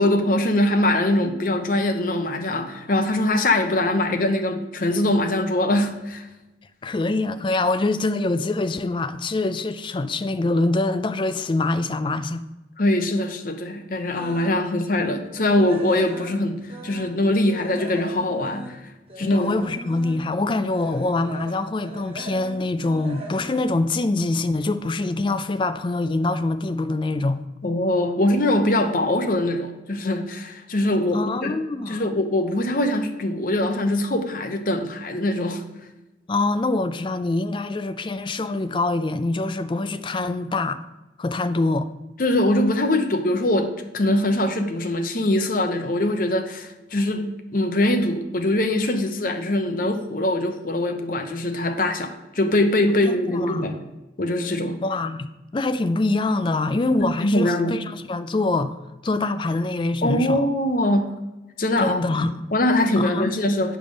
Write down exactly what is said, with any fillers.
我有个朋友甚至还买了那种比较专业的那种麻将，然后他说他下一步打算买一个那个全自动麻将桌了。可以啊，可以啊，我就是真的有机会去马去去城去那个伦敦，到时候一起麻一下麻一下。可以，是的，是的，对，感觉啊麻将很快乐，虽然我我也不是很就是那么厉害，但就感觉好好玩，就是那种对我也不是那么厉害，我感觉我我玩麻将会更偏那种不是那种竞技性的，就不是一定要非把朋友赢到什么地步的那种。我我是那种比较保守的那种，就是就是我不会哦就是我我不会太会想去赌，我就老想去凑牌，就等牌的那种。哦，那我知道你应该就是偏胜率高一点，你就是不会去贪大和贪多。对对，我就不太会去赌，比如说我可能很少去赌什么清一色啊那种，我就会觉得就是嗯不愿意赌，我就愿意顺其自然，就是能胡了我就胡了，我也不管就是它大小，就被被被那个，我就是这种。哇，那还挺不一样的啊，因为我还是很非常喜欢做做大牌的那一类选手，哦，真的啊，真的。哇，那还挺不一样的，嗯。记得是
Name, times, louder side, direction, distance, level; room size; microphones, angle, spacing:
voice 1, 0.0-6.2 12.8-18.8 19.2-19.5 27.6-31.6 31.9-35.6 42.2-53.8 54.2-54.8 57.0-57.8 60.0-61.1 61.6-62.0 62.5-63.8, left 1 dB, 45° left, 0.7 m, -22 dB
voice 2, 6.8-12.4 19.2-27.4 31.1-32.1 36.3-40.8 41.2-41.9 53.0-53.8 54.8-58.8 59.0-60.5 61.8-62.4 63.0-63.3, left 2 dB, 25° left, 0.3 m, -24 dB
sound 1, 14.1-14.6 15.0-17.2 17.5-24.7 25.1-25.3 25.8-25.9 26.3-26.4, right 1 dB, 30° right, 1.1 m, -39 dB
8.6 x 3.4 x 6.3 m
head